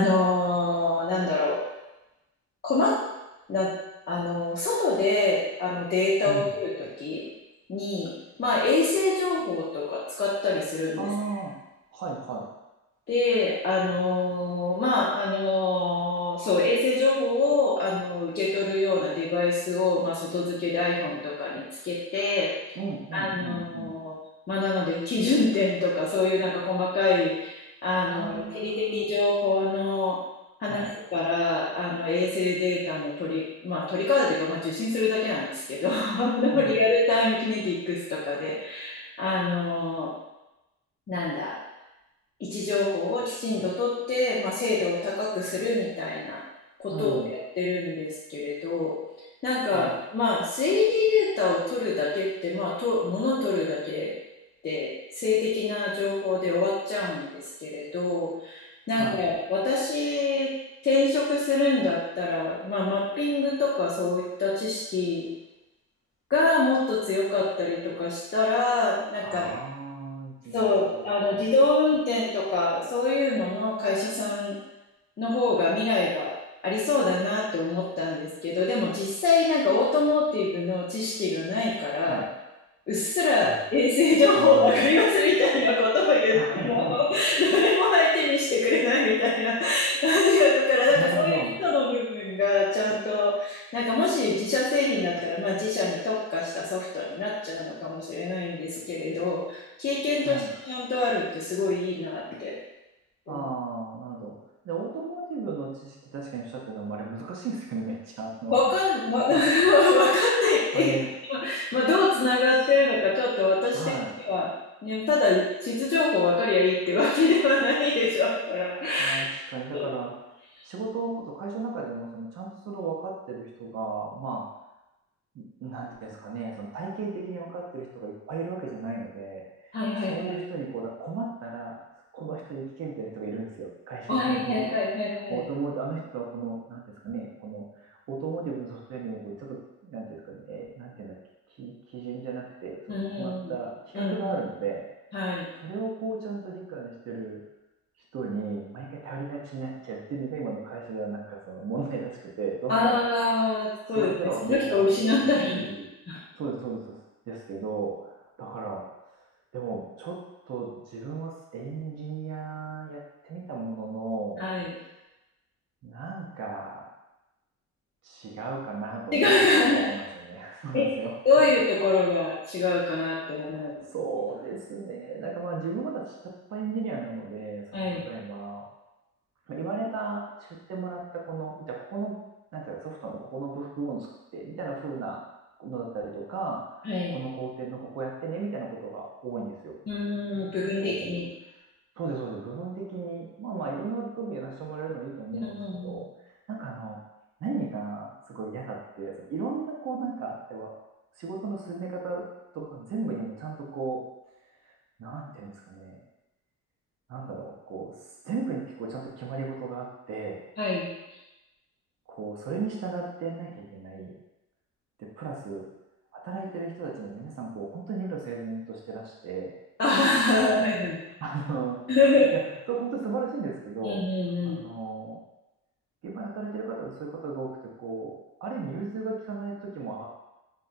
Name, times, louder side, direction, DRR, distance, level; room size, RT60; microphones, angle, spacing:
voice 1, 0.0-1.6 2.6-2.9 3.5-3.7 4.1-7.2 7.7-8.1 8.4-11.1 13.1-22.5 23.1-24.2 24.5-30.2 30.6-40.1 41.1-41.6 42.4-46.4 46.8-48.9 49.4-54.1 54.6-54.9 55.1-60.5 60.8-65.3 66.3-69.6 70.5-74.6 75.2-76.3 76.6-82.2 82.9-102.6 103.3-103.4 108.5-110.9 111.3-113.9 114.3-114.5 114.8-119.2 119.7-119.9 129.7-130.3 134.1-135.4 142.9-143.5 143.9-144.4 145.1-145.5 152.7-154.1 154.4-155.7 156.1-156.2 164.4-164.7 169.1-169.8 170.7-170.9 171.3-173.7 177.7-178.0 186.8-187.2 189.9-191.3 195.4-196.0 210.6-210.9 219.8-221.0 221.9-222.3 223.8-224.6, left 3 dB, 35° left, -6 dB, 0.5 m, -25 dB
voice 2, 11.0-11.5 11.9-12.5 22.7-23.9 28.1-29.1 30.6-30.9 36.5-36.9 46.9-47.3 49.7-50.0 58.9-59.2 69.2-71.4 82.1-82.3 83.4-83.6 84.4-84.8 86.3-87.0 90.9-91.6 100.2-100.5 103.3-104.4 104.6-108.5 109.3-109.4 110.7-111.1 113.7-114.2 119.0-120.1 120.6-124.5 125.3-131.8 132.1-141.2 141.6-144.9 145.6-147.4 148.1-153.0 153.9-155.9 156.3-157.0 157.3-159.3 159.5-160.2 160.5-164.5 165.8-166.8 168.0-171.1 173.4-178.6 179.5-182.1 182.5-184.1 184.3-185.2 185.6-189.8 190.3-190.5 190.8-191.2 192.0-196.1 196.5-197.0 197.4-200.7 201.2-202.3 202.5-204.0 205.0-206.0 207.1-208.0 208.2-210.4 212.1-214.1 215.0-215.7 216.1-219.5 220.3-220.7 221.2-221.8 222.2-222.4 222.7-224.0 224.4-225.2 226.0-228.1 228.4-230.0, right 4 dB, 60° right, -2 dB, 0.6 m, -35 dB
2.7 x 2.2 x 2.4 m, 0.96 s
cardioid pair, 90°, 30 cm